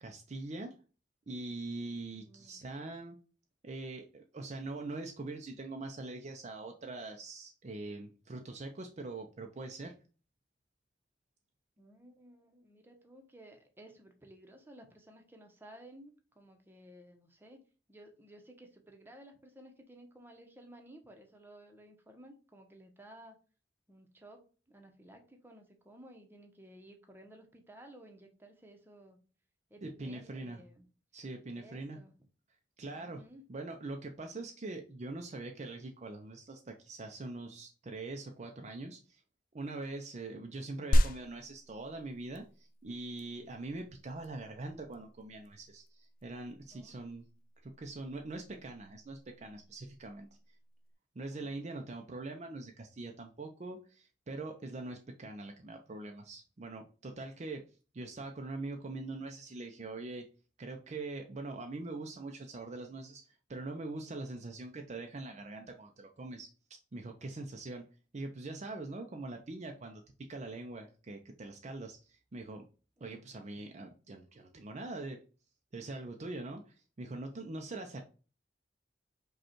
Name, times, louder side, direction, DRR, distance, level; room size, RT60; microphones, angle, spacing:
voice 1, 0.0-0.8 1.3-3.2 3.6-9.9 29.8-30.6 31.1-32.0 32.8-33.2 33.5-39.2 39.5-47.2 47.6-50.3 51.2-57.6 57.9-60.3 60.6-66.5 66.9-67.9 68.1-72.7 73.0-75.2 75.7-78.0, right 2 dB, 40° right, 3 dB, 0.5 m, -43 dB
voice 2, 2.1-2.6 11.8-17.6 17.9-23.4 23.9-29.2 29.7-30.9 31.5-32.1 32.9-33.5 46.7-47.3 51.3-51.8 73.0-73.3, right 1 dB, 10° right, 4 dB, 0.8 m, -56 dB
sound 1, 40.9-50.9, equal, 50° left, 0.5 m, -35 dB
5.1 x 2.3 x 4.4 m, 0.35 s
head